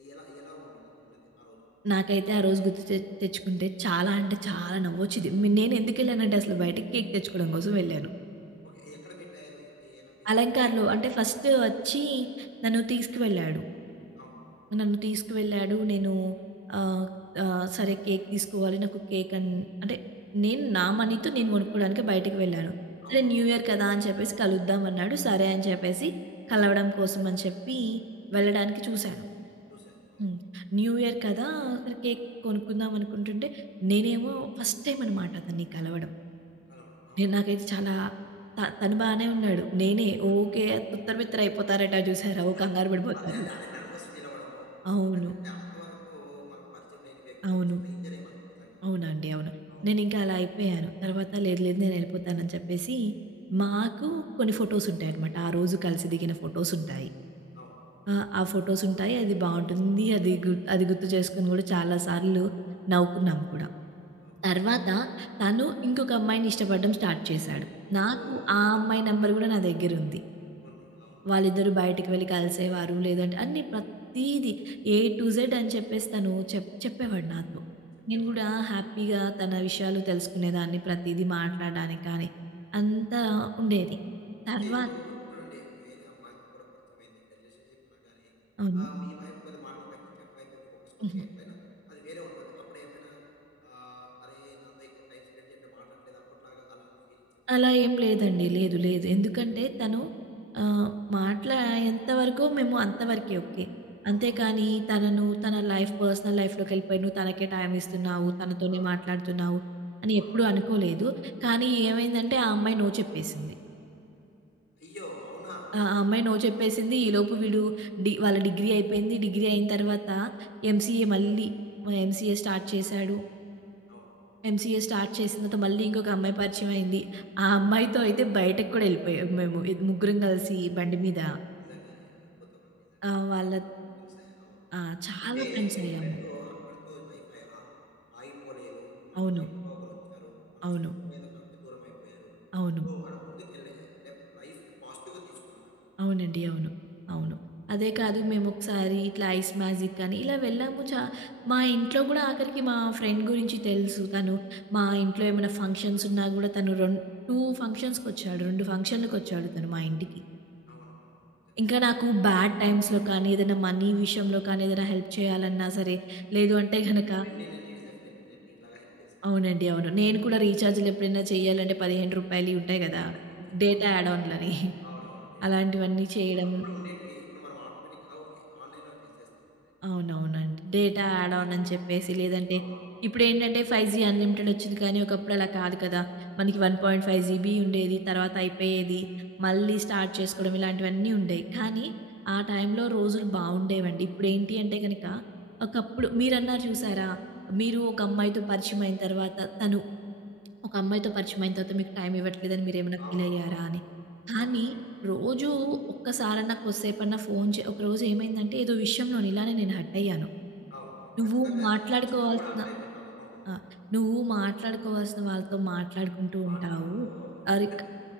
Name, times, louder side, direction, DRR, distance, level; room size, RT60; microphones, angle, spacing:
voice 1, 0.0-1.6 8.6-10.4 11.0-11.1 14.2-14.4 23.0-23.4 29.7-30.3 36.7-37.3 42.5-42.6 43.1-44.7 45.1-48.8 49.7-49.9 57.5-57.8 63.2-63.3 64.2-64.4 65.6-65.7 67.8-68.5 70.6-71.2 78.1-78.4 78.6-78.7 84.5-88.3 88.7-91.6 91.9-93.2 93.6-97.2 97.5-97.6 100.8-100.9 104.1-104.4 108.7-109.0 110.1-110.3 114.8-115.7 123.9-124.1 127.5-127.7 130.8-131.1 131.6-132.1 132.4-133.1 133.4-134.8 135.2-137.7 138.1-142.3 142.8-145.7 146.1-146.2 147.3-147.5 160.7-161.2 161.5-161.6 166.5-166.6 167.2-169.4 173.6-173.9 174.8-175.6 176.3-179.3 179.6-179.7 182.5-182.8 186.5-186.7 189.5-189.7 192.4-192.5 195.7-195.8 197.6-197.8 203.0-203.4 204.3-204.8 210.7-211.8 212.2-213.5 216.4-217.4, left 1 dB, 60° left, 1 dB, 3.5 m, -46 dB
voice 2, 1.8-8.1 10.3-13.6 14.7-16.4 16.7-17.1 17.3-20.0 20.3-22.7 23.1-26.2 26.5-28.0 28.3-29.2 30.2-36.1 37.2-38.1 38.6-43.5 44.9-45.3 47.4-47.8 48.8-49.5 49.8-53.1 53.5-57.1 58.1-62.5 62.9-63.7 64.4-67.6 67.9-70.2 71.2-73.8 74.1-77.6 78.1-82.3 82.7-84.0 84.5-84.9 88.6-88.9 91.0-91.2 97.5-100.1 100.5-103.7 104.0-109.6 110.0-113.5 115.7-120.3 120.6-121.5 121.8-123.2 124.4-131.4 133.0-133.6 134.7-136.2 139.2-139.5 140.6-140.9 142.5-142.9 146.0-146.7 147.1-147.4 147.7-157.0 157.3-160.1 161.6-167.3 169.2-173.1 173.5-174.7 175.4-176.6 179.8-182.6 183.0-186.1 186.4-189.1 189.4-191.9 192.3-195.2 195.6-197.2 197.5-199.8 200.7-203.8 204.3-204.7 205.0-205.8 206.0-210.3 211.2-212.6 213.5-213.6 213.9-217.1 217.5-217.8, right 3 dB, 75° right, 11 dB, 0.7 m, -27 dB
20.5 x 19.0 x 7.1 m, 2.9 s
head